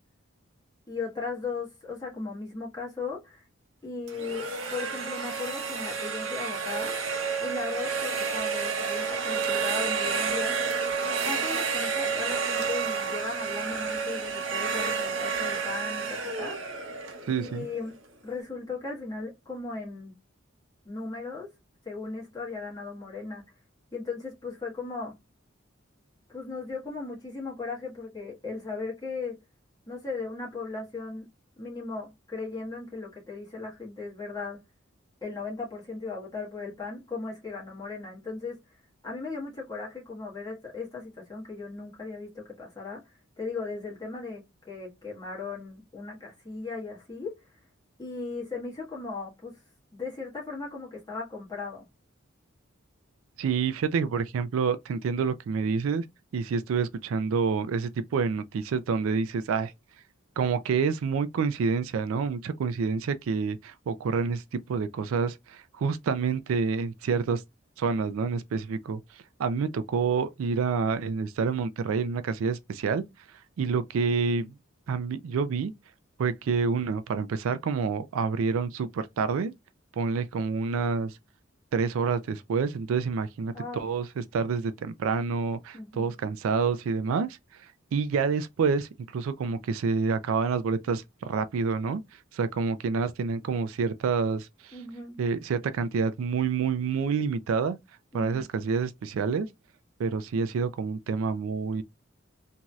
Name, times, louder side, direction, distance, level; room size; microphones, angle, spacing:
voice 1, 0.9-3.5 3.8-6.9 7.4-10.6 11.0-16.8 17.4-17.9 18.2-20.1 20.8-21.5 21.8-23.4 23.9-25.1 26.3-29.4 29.9-31.2 31.6-34.6 35.2-38.8 39.0-47.4 48.0-49.6 49.9-51.9 83.5-83.8 85.7-86.1 94.7-95.2 98.1-98.4, left 4 dB, 20° left, 1.3 m, -37 dB
sound 1, 4.1-17.9, right 5 dB, 70° right, 0.9 m, -30 dB
voice 2, 17.2-17.7 53.4-56.0 56.3-59.7 60.4-67.4 67.8-69.0 69.4-73.0 73.6-74.6 74.9-75.7 76.2-79.5 80.0-81.1 81.7-87.3 87.9-92.0 92.3-94.8 95.2-97.8 98.1-99.5 100.0-101.8, right 5 dB, 85° right, 0.3 m, -28 dB
3.0 x 2.7 x 2.3 m
head